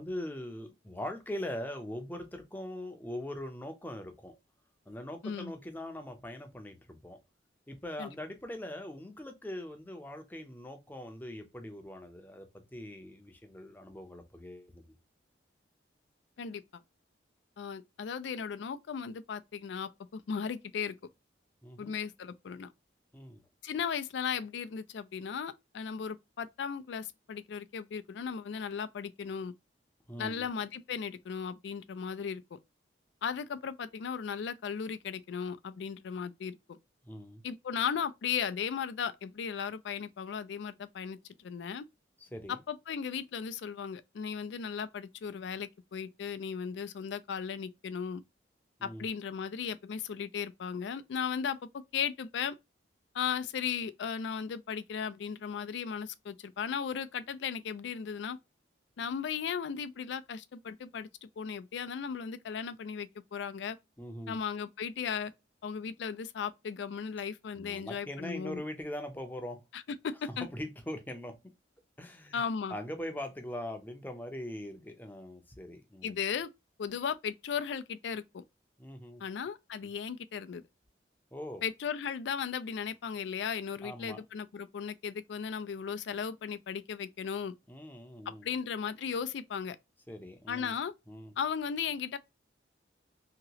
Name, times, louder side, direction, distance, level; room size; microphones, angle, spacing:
voice 1, 0.0-4.4 4.9-7.2 7.7-15.0 21.6-21.9 23.1-23.4 30.1-30.5 37.0-37.4 42.2-42.6 48.8-49.1 64.0-64.4 67.6-69.6 70.4-71.3 72.0-72.4 72.7-76.2 78.8-79.2 81.3-81.6 83.8-84.2 87.7-88.5 90.1-90.7 91.1-91.3, left 1 dB, 10° left, 0.5 m, -41 dB
voice 2, 17.6-20.9 21.8-22.7 23.6-29.5 30.2-32.6 33.2-36.8 37.4-41.8 42.7-48.2 48.8-51.6 51.9-52.5 53.1-58.4 59.0-63.8 64.3-65.3 65.6-68.6 69.7-70.5 72.3-72.7 76.0-76.5 76.8-78.4 79.2-80.6 81.6-87.5 88.4-89.8 90.5-90.9 91.4-92.2, left 7 dB, 70° left, 0.3 m, -36 dB
2.9 x 2.8 x 2.8 m
head